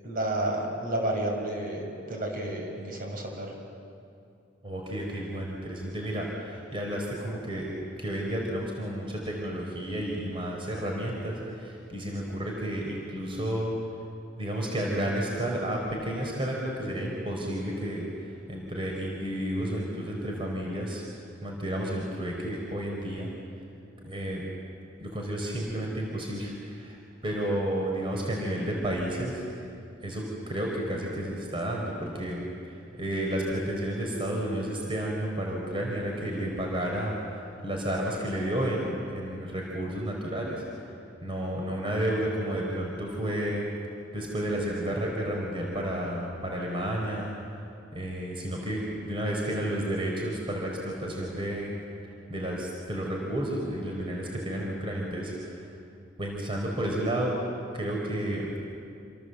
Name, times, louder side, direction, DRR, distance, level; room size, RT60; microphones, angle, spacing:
voice 1, 0.0-3.5, right 1 dB, 50° right, 1 dB, 6.1 m, -31 dB
voice 2, 4.6-7.7 8.0-13.7 14.4-18.1 18.5-21.0 21.4-23.3 24.0-24.4 25.0-27.0 27.2-29.5 30.0-32.4 33.0-40.6 41.2-43.7 44.1-47.3 47.9-51.7 52.3-55.5 56.2-57.4 57.7-58.5, right 1 dB, 30° right, -1 dB, 4.3 m, -31 dB
27.5 x 27.0 x 8.0 m, 2.5 s
head